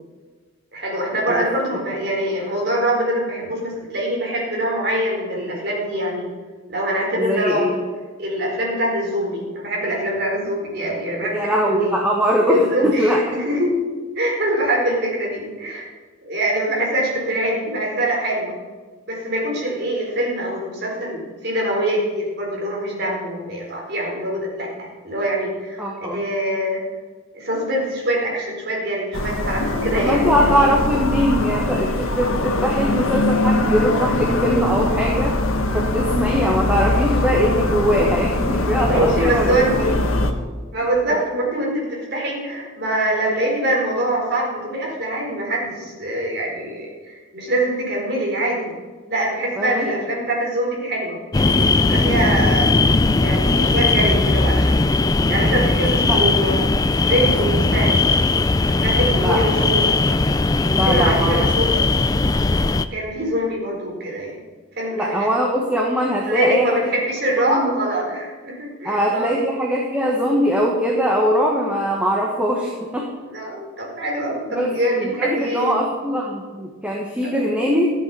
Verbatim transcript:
حلو. احنا بر... انا برضو ب- يعني موضوع الرعب ده ما بحبوش، بس بتلاقيني بحب نوع معين من الافلام دي يعني. لو هنعتبر ده زي رعب، ايه؟ الافلام بتاعت الزومبي، انا بحب الافلام بتاعت الزومبي دي قوي يعني، بحب يا فكره لهوي، ال... لا برضه. الزومبي. لا. انا بحب الفكره دي، يعني ما بحسهاش بترعبني، بحسها لا حلوه. بس ما يكونش الايه الفيلم او المسلسل فيه دمويه كتير برضو، اللي هو ما فيش دم وتقطيع والجو ده، لا. اللي هو يعني اه. آه سسبنس، شويه اكشن، شويه جري، شويه تعذيب كده طب ما انت يعني. هتعرفي منين يعني؟ ت- ت- تفتحي المسلسل، حد بيرشح لك فيلم او حاجه فبتسمعيها، ما تعرفيش بقى ايه اللي جواها يعني، فيها ماشي، تقطيع بس هو ولا انت، ايه. ما بالظبط، ما انت وانت بتفتحي، ما لو لقيتي بقى الموضوع صعب بتقومي قافله عادي، ما حدش آه، يعني مش لازم تكملي عادي. لا انا بحس بقى فاهمك. الافلام بتاعت الزومبي دي حلوه، بيبقى فيها يعني شويه جري كده واكشن. يعني مثلا في فيلم اسمه ديد زون، سمعتي؟ ده فيلم لا. طويل مشهور. لا الفيلم لا، ده على فكره معرفش. مشهور، كان فيه زومبي برضو وكده يعني، فيلم لا هو حلو. انا بصي عموما بما هتلاقي انك اي ما حاجه بتحبيش الرعب فلا. هتلاقي اه. في حاجات فيها زومبي او كده او رعب ما معرفهاش. اه طب حلو قوي. طب بس يعني بتحبي لدرجة ان هو ايه؟ اصلا كان في برنامج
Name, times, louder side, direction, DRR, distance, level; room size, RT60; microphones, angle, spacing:
voice 1, 0.7-6.3 6.7-7.8 8.2-11.9 12.5-13.8 14.2-15.9 16.2-18.6 19.1-26.8 27.3-30.6 38.9-39.9 40.7-48.7 49.1-52.9 53.2-54.8 55.3-56.6 57.0-58.0 58.6-59.8 60.8-61.8 62.9-64.4 64.8-65.3 66.2-69.3 73.2-75.8, right 1 dB, 55° right, -2 dB, 4.4 m, -24 dB
voice 2, 7.2-7.8 11.2-13.3 25.8-26.2 29.9-35.4 35.7-39.9 49.6-49.9 56.1-56.4 57.4-57.6 59.1-59.6 60.7-61.4 64.9-66.7 67.4-67.8 68.8-73.1 74.2-77.9, equal, 5° right, -2 dB, 1.4 m, -21 dB
sound 1, 29.1-40.3, left 1 dB, 85° left, 1.3 m, -22 dB
Gentle rich cricket and insects at night rural-Lebanon, 51.3-62.9, left 3 dB, 20° left, 0.4 m, -18 dB
14.0 x 7.8 x 7.0 m, 1.4 s
head